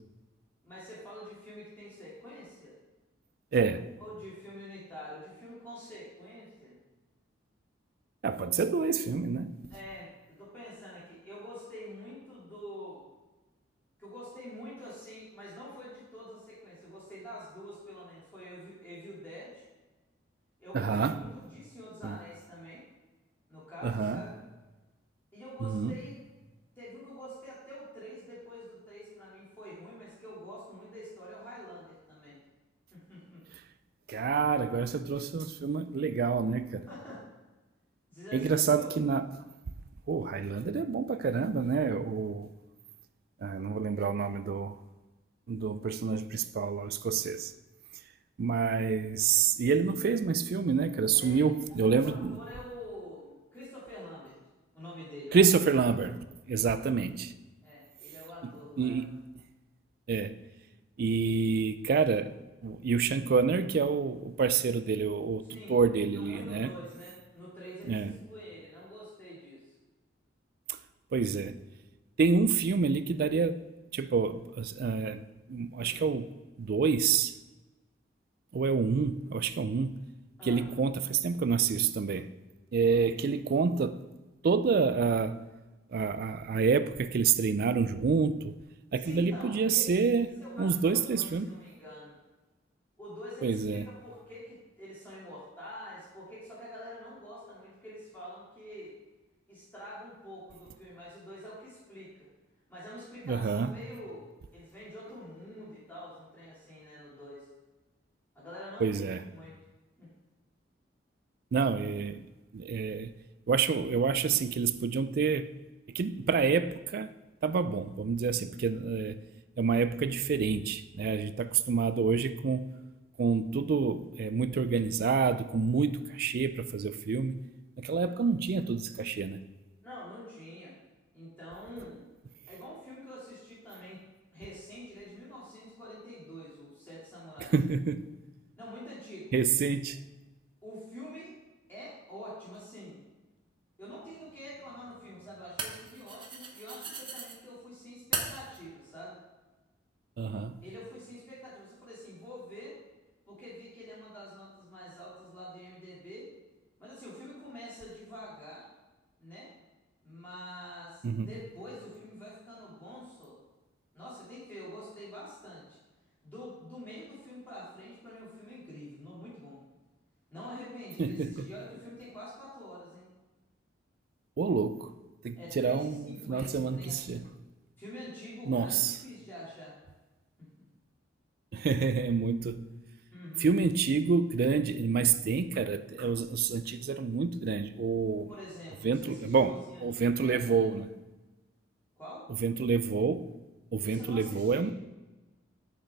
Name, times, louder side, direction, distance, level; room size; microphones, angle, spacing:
voice 1, 0.6-2.8 4.0-6.8 9.7-13.1 14.0-19.6 20.6-22.8 23.5-24.4 25.3-26.2 26.8-32.4 32.9-33.4 36.9-37.2 38.1-38.9 51.1-51.4 51.7-54.4 54.7-55.4 56.6-56.8 57.6-59.1 65.4-65.8 66.1-69.7 75.8-76.0 80.4-80.7 88.9-90.1 90.4-92.1 93.0-98.9 99.5-102.3 102.7-104.3 104.5-107.5 108.3-109.0 109.3-109.6 110.0-110.1 129.8-130.7 131.1-132.0 132.5-134.0 134.3-137.5 138.6-139.3 140.6-141.3 141.7-143.0 143.8-149.2 150.6-152.7 153.3-156.3 156.8-158.7 159.2-159.5 160.0-163.4 163.9-165.8 166.2-169.6 170.3-173.1 175.4-177.3 177.8-179.7 180.4-180.5 183.1-183.5 188.3-190.7 192.0-192.3 193.8-194.7, equal, 10° left, 2.3 m, -46 dB
voice 2, 3.5-3.9 8.2-9.6 20.7-21.2 22.0-22.2 23.8-24.2 25.6-26.0 34.1-36.9 38.3-39.2 40.1-42.5 43.4-44.8 45.5-47.5 48.4-52.4 55.3-57.3 58.8-59.1 60.1-60.3 61.0-62.3 62.6-66.7 67.9-68.1 71.1-71.6 72.2-73.6 73.9-75.2 75.5-76.3 76.6-77.3 78.5-80.0 80.5-82.3 82.7-84.0 84.4-85.4 85.9-88.5 88.9-91.5 93.4-93.9 103.3-103.7 108.8-109.2 111.5-112.2 112.5-113.1 113.5-115.5 115.9-117.1 117.4-119.2 119.6-122.7 123.2-127.4 127.8-129.4 137.5-138.1 139.3-140.0 150.2-150.6 161.0-161.3 171.0-171.5 174.4-174.9 175.2-177.2 178.5-178.9 181.5-182.7 183.4-188.3 188.8-189.5 189.8-190.9 192.4-193.3 193.7-194.7, right 5 dB, 50° right, 0.3 m, -28 dB
sound 1, 142.6-142.7 144.2-147.4 148.1-148.6, right 5 dB, 25° right, 0.7 m, -38 dB
7.9 x 6.5 x 3.4 m
head